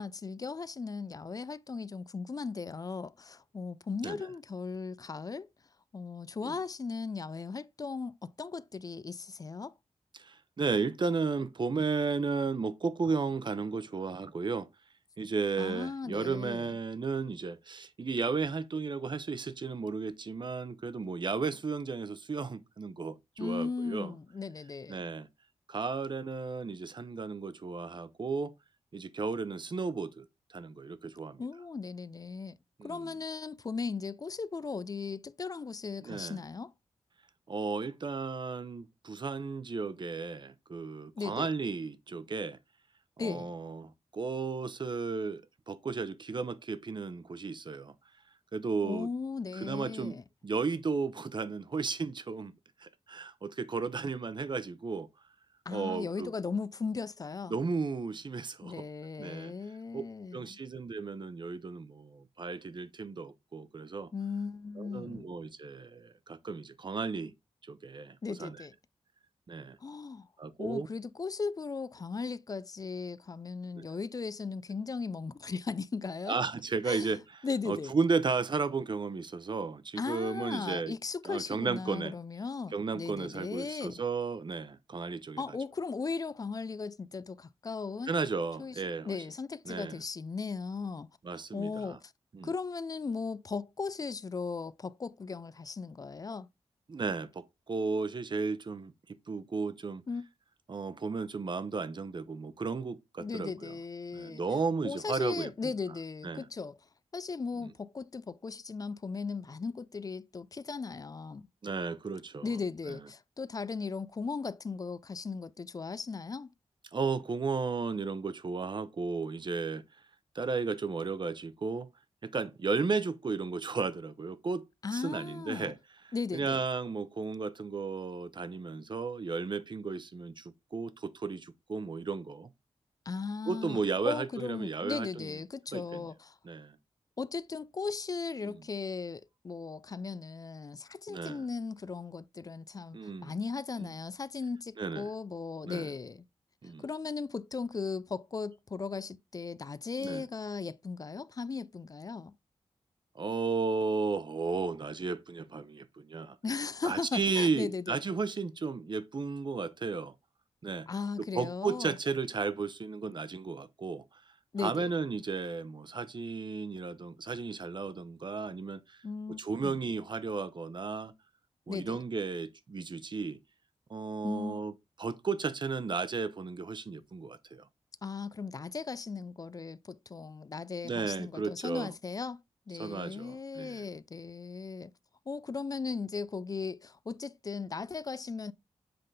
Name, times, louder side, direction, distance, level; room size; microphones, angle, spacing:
voice 1, 0.0-5.5 5.9-9.7 15.6-16.7 23.4-25.1 31.4-32.6 32.8-36.7 41.2-41.5 43.2-43.5 48.8-50.2 55.7-57.6 58.6-60.6 64.1-65.3 68.2-68.7 69.8-70.3 70.6-76.4 76.9-77.1 77.4-77.9 80.0-84.0 85.4-88.2 88.6-91.1 91.5-92.1 92.4-96.5 100.1-100.2 103.2-104.4 104.8-106.8 107.1-111.5 112.4-116.5 124.8-125.7 126.1-126.7 133.1-133.8 134.1-136.4 137.2-146.2 146.8-152.3 156.4-158.0 160.9-162.0 164.5-164.9 169.0-169.8 171.7-172.0 174.2-174.6 178.0-182.4 182.7-184.9 185.3-188.5, left 4 dB, 35° left, 0.3 m, -37 dB
voice 2, 10.1-14.7 15.2-24.1 24.9-25.3 25.7-28.5 28.9-30.2 30.5-31.4 32.8-33.1 36.0-36.4 37.5-42.6 43.2-45.4 45.7-47.9 48.5-49.1 49.5-50.2 50.4-52.5 52.8-55.1 55.7-56.3 57.5-58.8 59.2-59.5 59.9-60.0 60.3-64.1 64.8-67.3 67.7-68.6 69.5-69.8 70.4-70.9 73.8-73.9 76.3-77.2 77.7-80.9 81.2-82.1 82.7-85.4 88.1-89.2 89.7-90.0 91.2-92.0 92.3-92.5 96.9-100.0 100.7-103.7 104.1-105.7 106.2-106.5 107.6-107.7 111.6-112.5 112.9-113.0 116.9-119.8 120.3-121.9 122.2-124.6 124.9-125.8 126.3-132.5 133.5-135.4 135.7-136.0 136.4-136.8 138.4-138.6 141.1-141.4 142.9-143.3 144.8-145.1 145.6-145.9 146.6-146.8 150.0-150.3 153.2-156.4 156.8-160.1 160.6-160.9 161.3-164.0 164.6-169.0 169.4-171.1 171.7-173.4 173.9-174.7 175.0-177.7 180.8-181.9 182.8-183.9, right 4 dB, 45° right, 0.6 m, -34 dB
7.6 x 3.8 x 3.2 m
wide cardioid pair, 100°, 11 cm